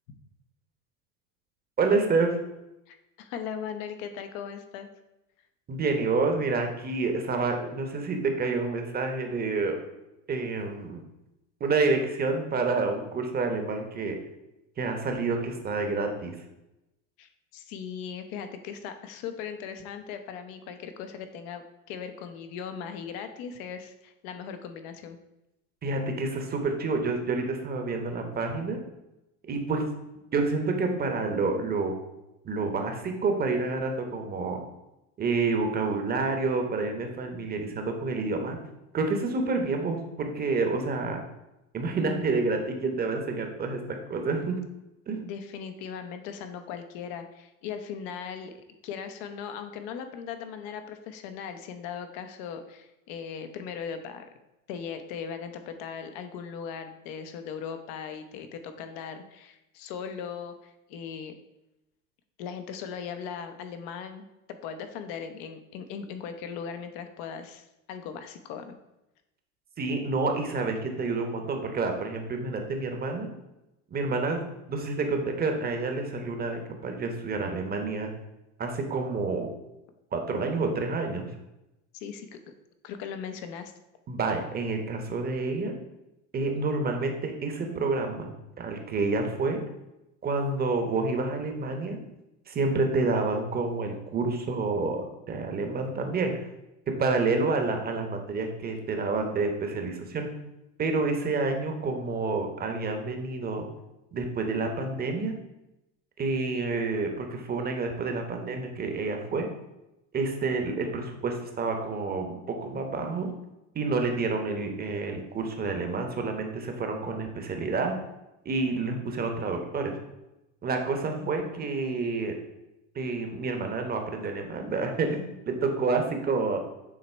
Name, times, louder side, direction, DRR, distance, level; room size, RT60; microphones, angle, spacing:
voice 1, 1.8-2.3 5.7-9.8 10.3-11.0 11.6-14.2 14.8-16.4 25.8-28.8 29.5-29.8 30.3-31.9 32.4-34.6 35.2-38.6 38.9-41.2 41.7-44.6 45.1-45.2 69.8-73.3 73.9-74.4 74.7-78.1 78.6-79.5 80.1-81.3 84.1-85.7 86.3-88.3 88.6-89.6 90.2-92.0 92.5-96.3 97.0-100.3 100.8-103.6 104.1-105.3 106.2-109.5 110.1-113.3 113.7-117.9 118.4-120.0 120.6-122.3 122.9-126.6, right 3 dB, 25° right, 4 dB, 1.0 m, -28 dB
voice 2, 2.9-4.9 17.2-25.2 45.2-48.6 48.8-54.3 54.7-61.4 62.4-68.8 81.9-82.3 82.8-83.7 121.2-121.7, left 7 dB, 55° left, 8 dB, 0.9 m, -39 dB
7.3 x 3.0 x 4.4 m, 0.94 s
hypercardioid pair, 105°, 40 cm